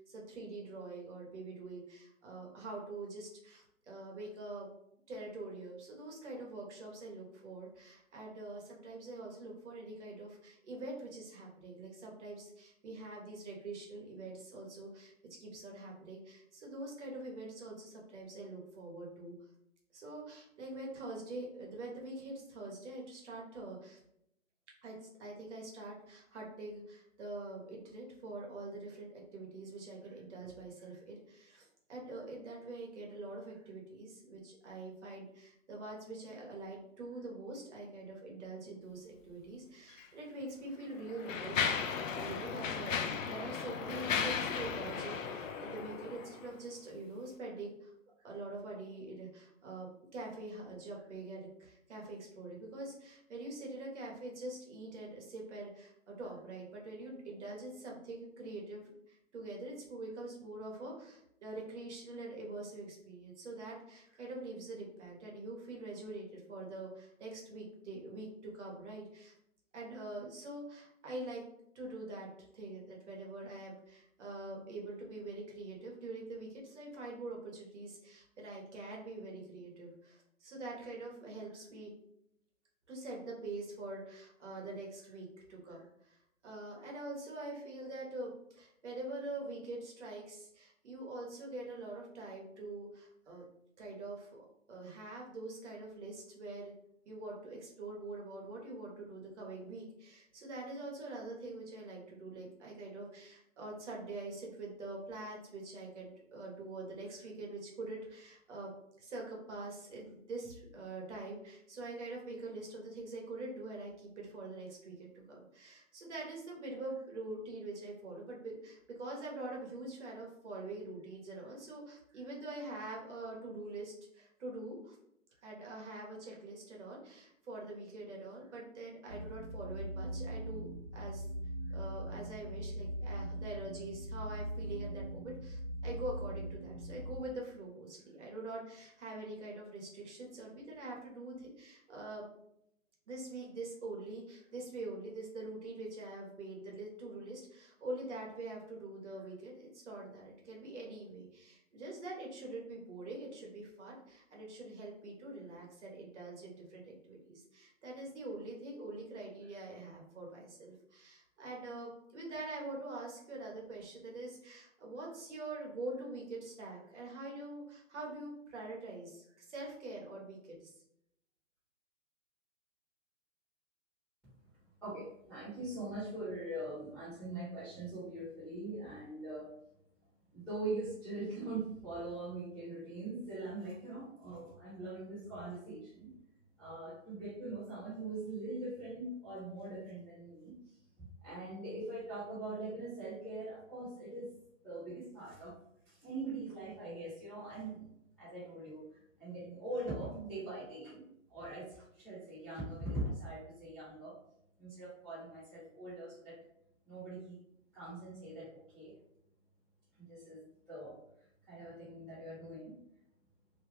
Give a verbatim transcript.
so three D drawing, or maybe doing uh, how to just uh, make a territorium. So those kind of workshops I look for. And uh, sometimes I also look for any kind of event which is happening. Like sometimes we have these recreational events also which keeps on happening, so those kind of events also sometimes I look forward to. So like when thursday when the week hits Thursday, I just start uh, I, I think I start hunting the internet for all the different activities which I can indulge myself in. And uh, in that way, I get a lot of activities which I find the ones which I align to the most. I kind of indulge in those activities, and it makes me feel really good. Uh, you know, that there are so many things to indulge in in the weekend, instead of just uh, you know spending a lot of money in uh, cafe uh, jumping and cafe exploring. Because when you sit in a cafe, it's just eat and sip and uh, talk, right? But when you indulge in something creative together, it becomes more of a a recreational and immersive experience. So that kind of leaves an impact, and you feel rejuvenated for the next week day, week to come, right? And uh, so I like to do that thing, that whenever I am uh, able to be very creative during the weekends, I find more opportunities that I can be very creative. So that kind of helps me to set the pace for uh, the next week to come. Uh, and also, I feel that uh, whenever a weekend strikes, you also get a lot of time to uh, kind of uh, have those kind of lists where you want to explore more about what you want to do the coming week. So that is also another thing which I like to do. Like I kind of on Sunday I sit with the plans which I can uh, do on the next weekend, which couldn't uh, circumpass in this uh, time. So I kind of make a list of the things I couldn't do, and I keep it for the next weekend to come. So that is the minimum routine which I follow. But be- because I'm not a huge fan of following routines and all, so even though I have a to-do list to do, and I have a checklist and all for the weekend and all, but then I do not follow it much. I do as uh, as I wish, like uh, the energies, how I'm feeling at that moment. I go according to that. So I go with the flow mostly. I do not have any kind of restrictions on me that I have to do th- uh, this week this only, this way only, this the routine which I have made, the list, to-do list, only that way I have to do the weekend. It's not that, it can be any way, just that it shouldn't be boring, it should be fun, and it should help me to relax and indulge in different activities. That is the only thing, only criteria I have for myself. And uh, with that, I want to ask you another question, that is, what's your go-to weekend snack, and how do you, how do you prioritize self-care on weekends? Okay, thank you so much for um, answering my question so beautifully. And uh, though you still don't follow our weekend routines, still I'm like, you know, uh, I'm loving this conversation uh, to get to know someone who is a little different or more different than me. And if I talk about like, you know, self care, of course, it is the biggest part of anybody's life, I guess, you know. And as I told you, I'm getting older day by day, or I shall say younger, because I decided to say younger instead of calling myself older, so that nobody comes and say that, okay, this is the kind of a thing that you're doing.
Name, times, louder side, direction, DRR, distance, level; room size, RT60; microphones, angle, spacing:
voice 1, 0.1-4.7 5.1-15.1 15.4-19.3 19.9-24.0 24.8-43.0 43.3-47.9 48.2-69.3 69.7-71.4 71.7-81.9 82.9-86.2 86.4-93.4 93.8-96.7 97.0-108.7 109.0-125.0 125.4-131.3 131.7-142.2 143.1-170.7, right 2 dB, 60° right, -1 dB, 1.2 m, -45 dB
Mechanisms, 39.9-40.1 40.8-46.5, left 6 dB, 70° left, 0.6 m, -36 dB
sound 1, 129.1-137.2, right 1 dB, 40° right, 0.9 m, -41 dB
voice 2, 174.8-179.5 180.3-186.1 186.6-194.3 194.6-195.6 195.8-197.9 198.2-201.0 201.3-204.1 204.6-206.4 206.9-207.4 207.7-209.0 210.0-210.4 210.7-210.9 211.5-212.8, right 2 dB, ahead, -14 dB, 1.0 m, -42 dB
2.9 x 2.3 x 3.2 m, 0.76 s
hypercardioid pair, 155°, 40 cm